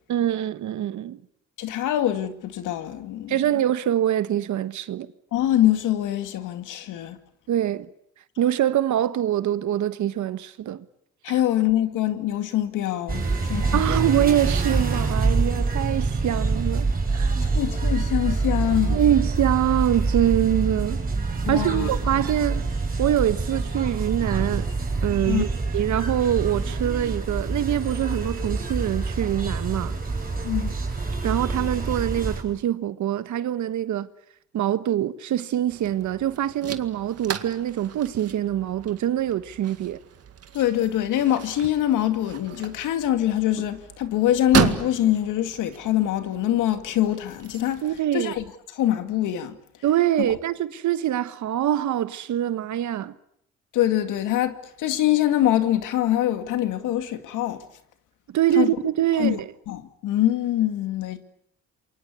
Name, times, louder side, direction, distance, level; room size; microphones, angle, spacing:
voice 1, 0.1-1.2 3.3-5.1 7.5-7.9 8.4-10.8 13.7-17.4 18.9-21.0 21.5-22.6 23.0-24.7 25.0-25.5 25.7-30.0 31.2-34.1 34.5-40.0 47.8-48.3 49.8-53.1 58.3-59.4, right 11 dB, 75° right, 1.5 m, -24 dB
voice 2, 1.6-3.6 5.3-7.2 11.2-14.1 17.4-19.0 21.5-21.9 25.3-25.5 30.4-30.7 40.5-47.8 48.1-48.4 48.7-49.6 53.7-57.6 58.6-58.7 59.2-59.4 59.7-61.2, left 12 dB, 90° left, 2.3 m, -24 dB
In the Taxi, 13.1-32.4, right 3 dB, 30° right, 7.3 m, -26 dB
open & close trunk of car, 35.7-48.0, right 8 dB, 55° right, 2.1 m, -33 dB
28.0 x 23.5 x 8.4 m
cardioid pair, 90°, 30 cm